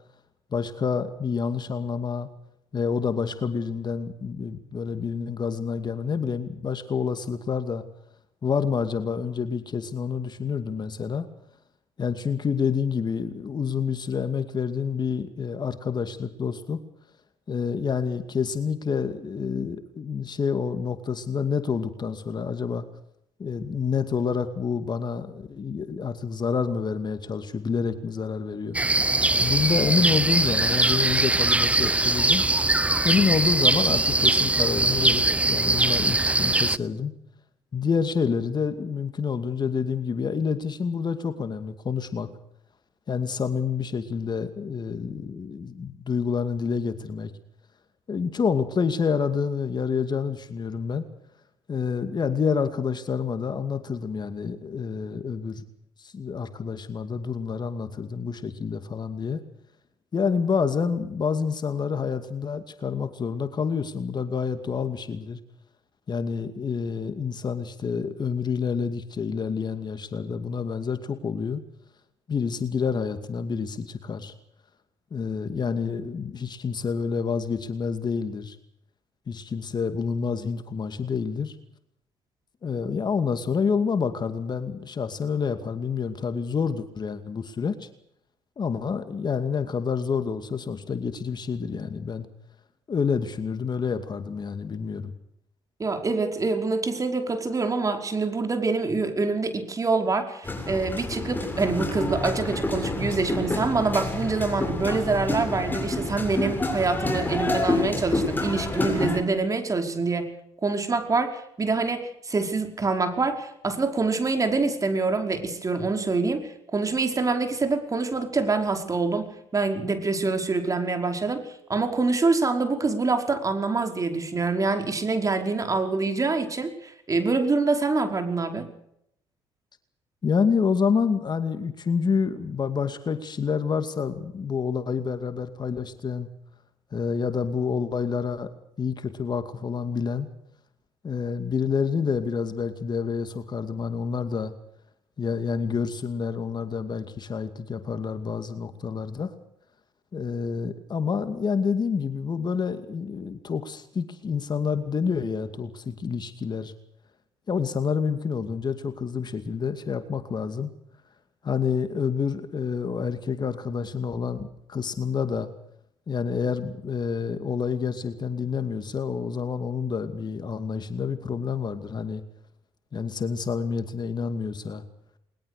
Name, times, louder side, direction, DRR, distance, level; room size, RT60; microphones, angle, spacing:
voice 1, 0.5-2.3 2.7-7.8 8.4-11.3 12.0-16.8 17.5-22.9 23.4-28.8 29.4-32.4 33.0-37.1 37.7-42.3 43.1-47.3 48.1-51.0 51.7-55.6 56.0-59.4 60.1-65.4 66.1-71.6 72.3-74.3 75.1-78.6 79.3-81.6 82.6-87.9 88.6-92.3 92.9-95.1 130.2-136.3 136.9-138.5 138.8-140.3 141.0-144.5 145.2-149.3 150.1-156.7 157.5-160.7 161.4-165.5 166.1-172.2 172.9-174.8, left 6 dB, 40° left, 9 dB, 2.4 m, -28 dB
sound 1, 28.7-36.8, right 2 dB, 10° right, 0.8 m, -22 dB
voice 2, 95.8-110.3 110.6-128.7, right 3 dB, 30° right, 6 dB, 5.1 m, -25 dB
sound 2, 100.4-109.2, left 2 dB, 15° left, 7.2 m, -28 dB
22.0 x 21.0 x 6.7 m, 0.75 s
supercardioid pair, 70°, 11 cm